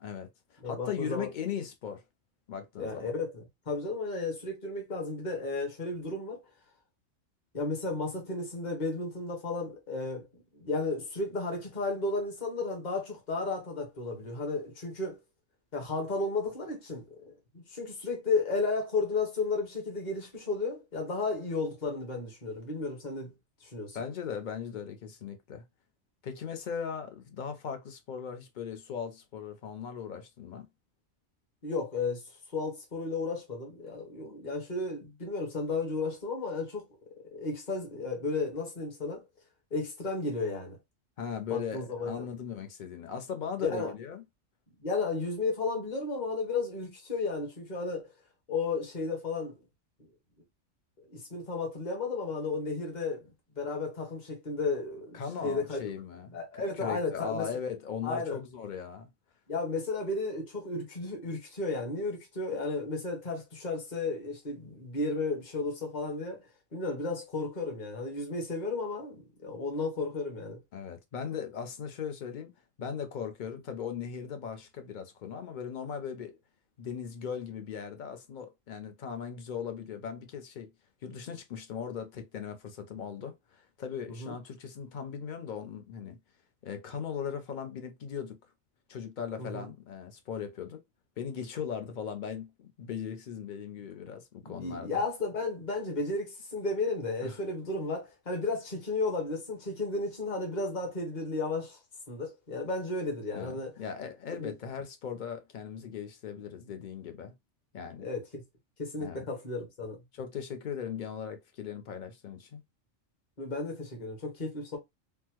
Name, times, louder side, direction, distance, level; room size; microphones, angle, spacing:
voice 1, 0.0-2.0 2.5-3.1 23.9-25.6 26.2-30.7 34.2-34.3 41.2-44.2 55.1-59.1 70.7-72.5 72.8-76.4 76.8-80.7 81.0-86.2 86.6-88.4 88.9-90.8 91.2-92.5 92.8-95.0 97.2-97.4 103.3-107.3 107.7-108.1 109.0-109.3 110.1-112.6, left 7 dB, 55° left, 0.5 m, -38 dB
voice 2, 0.6-1.3 2.8-6.4 7.5-15.2 15.7-23.3 23.6-24.0 31.6-32.2 32.5-36.8 37.3-39.2 39.7-40.8 41.5-42.2 43.6-43.9 44.8-48.1 48.5-49.5 51.1-55.8 56.3-57.5 58.0-58.4 59.5-66.4 66.7-70.6 84.1-84.4 89.4-89.7 94.4-101.8 102.1-103.8 104.3-104.5 108.0-108.4 108.8-110.0 113.4-114.8, left 3 dB, 35° left, 1.1 m, -33 dB
3.5 x 2.1 x 2.8 m
omnidirectional pair, 1.3 m